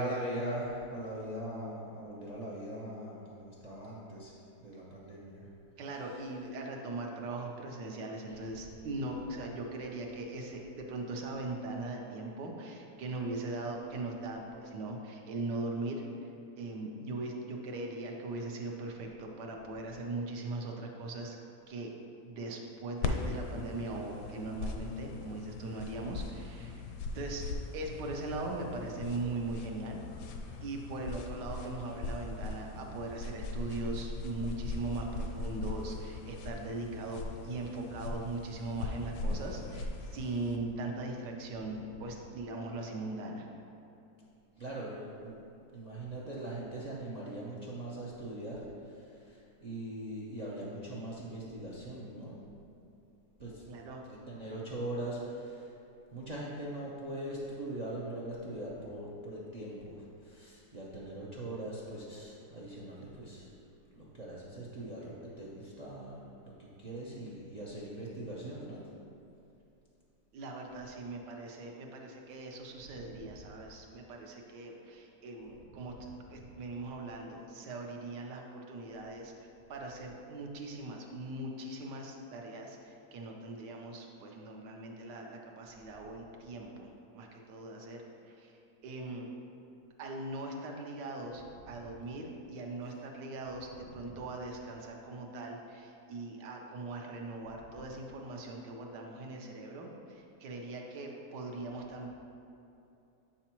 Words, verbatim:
La vida, la vida, volver a la vida como estaba antes de la pandemia. Claro, y a retomar trabajos presenciales, entonces no, o sea, yo creería que ese, de pronto esa ventana de tiempo que nos hubiese dado, que nos da, pues no, el no dormir, eh, yo, hubiese- yo creería que hubiese sido perfecto para poder hacer muchísimas otras cosas que después de la pandemia o que normalmente, como dices tú, no haríamos. Entonces, es por ese lado me parece muy, muy genial. Y por el otro lado que nos abre la ventana a poder hacer estudios muchísimo más profundos, estar dedicado y enfocado muchísimo más en las cosas, sin tanta distracción, pues digámoslo así, mundana. Claro, imagínate, la gente se animaría mucho más a estudiar y, y habría mucho más investigación, ¿no? Pues Claro. tener ocho horas, mucha gente no puede estudiar, no puede estudiar por, por el tiempo. Y al tener ocho horas pues adicionales, pues lo que harás es estudiar lo que te gusta, lo que quieres y, y hacer investigación, ¿no? La verdad sí me parece, me parece que eso sucedería, ¿sabes? Me parece que, eh, como t- eh, venimos hablando, se abrirían las oportunidades para hacer muchísimas, muchísimas tareas que no tendríamos, pues, normalmente la, la capacidad o el tiempo, más que todo, de hacer. Em, al no estar ligados a dormir y al no estar ligados de pronto a descansar como tal y a como a renovar toda esa información que guardamos en el cerebro, creería que podríamos también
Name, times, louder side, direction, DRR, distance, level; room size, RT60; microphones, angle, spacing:
voice 1, 0.0-5.5 8.3-8.4 27.1-27.2 30.4-30.6 32.4-32.9 39.2-39.7 41.5-41.9 44.6-45.4 45.7-52.4 53.4-53.7 54.0-55.7 56.1-63.5 63.9-68.9 72.8-73.3 75.6-76.1 76.4-76.5 91.7-91.9 93.8-94.0, right 1 dB, 70° right, -5 dB, 0.3 m, -41 dB
voice 2, 5.8-16.0 16.6-21.4 21.7-22.0 22.2-30.0 30.6-43.5 53.7-54.0 70.3-88.5 88.8-89.3 90.0-102.1, right 2 dB, 85° right, 1 dB, 1.4 m, -40 dB
sound 1, 23.0-40.6, left 3 dB, 80° left, 1.2 m, -40 dB
7.0 x 5.7 x 2.9 m, 2.7 s
omnidirectional pair, 1.8 m